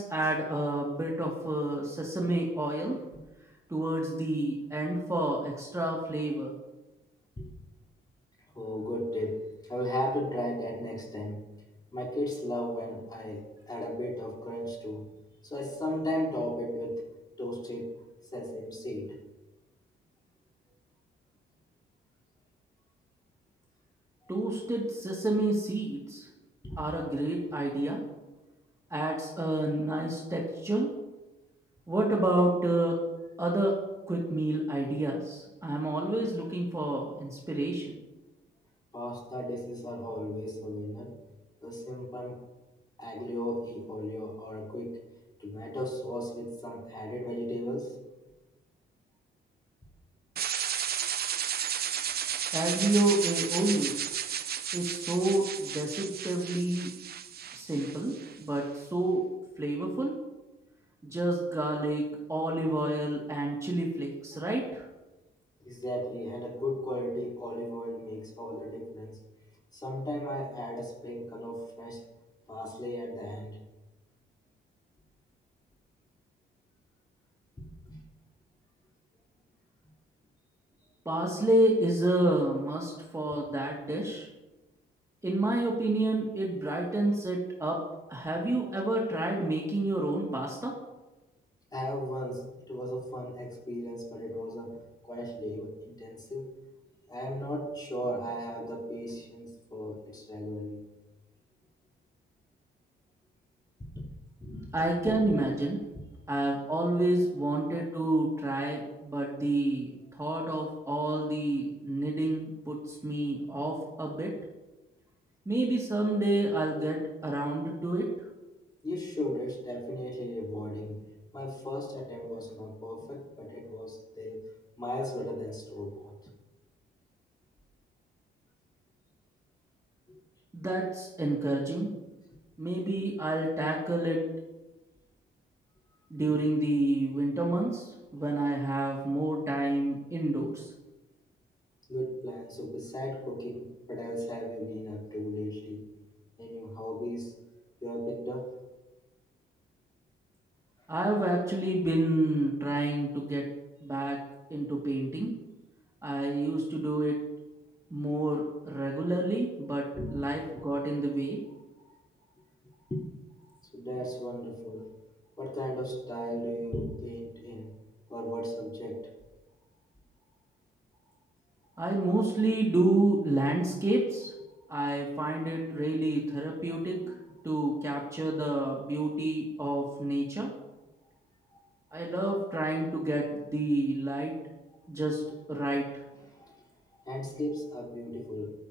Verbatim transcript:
Add a bit of uh, sesame oil towards the end for extra flavor. Oh, good tip. I will have to try that next time. My kids love when I add a bit of crunch too, so I sometimes top it with toasted sesame seed. Toasted sesame seeds are a great idea, adds a nice texture. What about uh, other quick meal ideas? I'm always looking for inspiration. Pasta dishes are always a winner. A simple aglio e olio or a quick tomato sauce with some added vegetables. Aglio e olio is so deceptively simple but so flavorful. Just garlic, olive oil, and chili flakes, right? Exactly, and a good quality olive oil makes all the difference. Sometimes I add a sprinkle of fresh parsley at the end. Parsley is a must for that dish. In my opinion, it brightens it up. Have you ever tried making your own pasta? I have once. It was a fun experience, but it was a quite labor intensive. I am not sure I have the patience for it regularly. I can imagine. I've always wanted to try, but the thought of all the kneading puts me off a bit. Maybe someday I'll get around to it. You should, it's definitely rewarding. My first attempt was not perfect, but it was still miles better than store bought. That's encouraging. Maybe I'll tackle it during the winter months when I have more time indoors. Good plan. So, beside cooking, what else have you been up to lately? Any new hobbies you have picked up? I've actually been trying to get back into painting. I used to do it more regularly, but life got in the way. So, that's wonderful. What kind of style do you paint in, or what subject? I mostly do landscapes. I find it really therapeutic to capture the beauty of nature. I love trying to get the light just right. Landscapes are beautiful.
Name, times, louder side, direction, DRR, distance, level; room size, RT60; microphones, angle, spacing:
voice 1, 0.0-3.1 3.7-6.5 24.3-26.3 26.8-28.0 28.9-30.9 31.9-33.0 33.4-33.8 34.1-38.0 52.5-53.9 54.7-56.9 57.5-59.2 59.6-60.2 61.0-64.8 81.1-84.3 85.2-87.8 88.1-90.8 104.7-105.8 106.3-114.3 115.5-118.1 130.5-131.9 132.6-134.2 136.1-140.7 150.9-153.4 153.8-154.2 154.5-155.3 156.0-157.2 157.9-159.9 160.1-161.4 171.8-174.3 174.7-177.2 177.4-180.5 181.9-184.4 184.9-185.2 185.5-186.0, right 1 dB, 15° right, -2 dB, 2.2 m, -29 dB
voice 2, 8.5-11.4 11.9-15.1 15.4-17.1 17.4-18.0 18.3-19.2 26.6-26.8 38.9-41.2 41.6-42.4 43.0-45.0 45.4-48.0 65.6-69.2 69.7-72.0 72.5-73.6 77.6-78.0 91.7-96.5 97.1-100.8 104.0-104.1 104.4-104.7 107.2-107.3 118.8-121.1 121.3-124.4 124.8-126.1 130.1-130.2 141.9-145.9 146.4-147.3 147.8-148.5 159.9-160.1 160.5-160.6 161.8-161.9 162.9-163.0 163.7-164.9 165.4-167.7 168.1-169.1 177.0-177.1 181.5-181.6 186.2-186.6 186.9-188.5, equal, 20° left, -2 dB, 3.6 m, -36 dB
sound 1, 50.4-58.4, right 9 dB, 50° right, 0.6 m, -33 dB
13.5 x 13.5 x 2.8 m, 1.1 s
cardioid pair, 90°, 20 cm